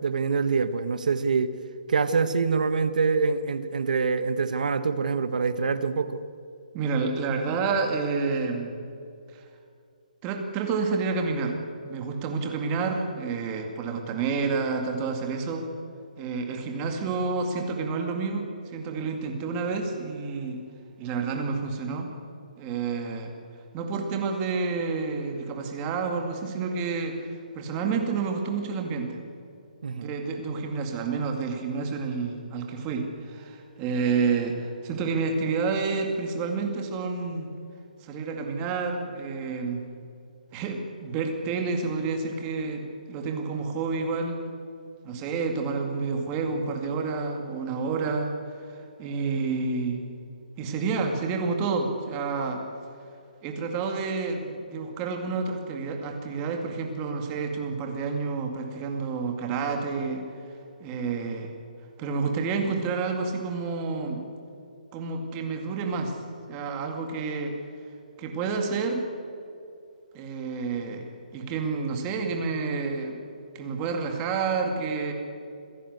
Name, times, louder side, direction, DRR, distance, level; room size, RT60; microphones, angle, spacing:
voice 1, 0.0-1.5 1.9-6.2 29.8-30.1, right 5 dB, 60° right, 12 dB, 1.4 m, -25 dB
voice 2, 6.7-8.7 9.3-9.4 10.2-11.6 11.8-15.6 16.2-20.6 21.0-22.1 22.6-23.3 23.7-29.2 30.0-37.5 38.0-39.8 40.5-44.4 45.0-50.0 50.6-52.6 53.4-60.2 60.8-61.5 62.0-64.2 64.9-66.2 66.5-67.6 68.2-69.1 70.1-73.2 73.5-75.1, right 4 dB, 15° right, 3 dB, 2.2 m, -29 dB
26.5 x 15.5 x 8.0 m, 2.5 s
hypercardioid pair, 170°, 5 cm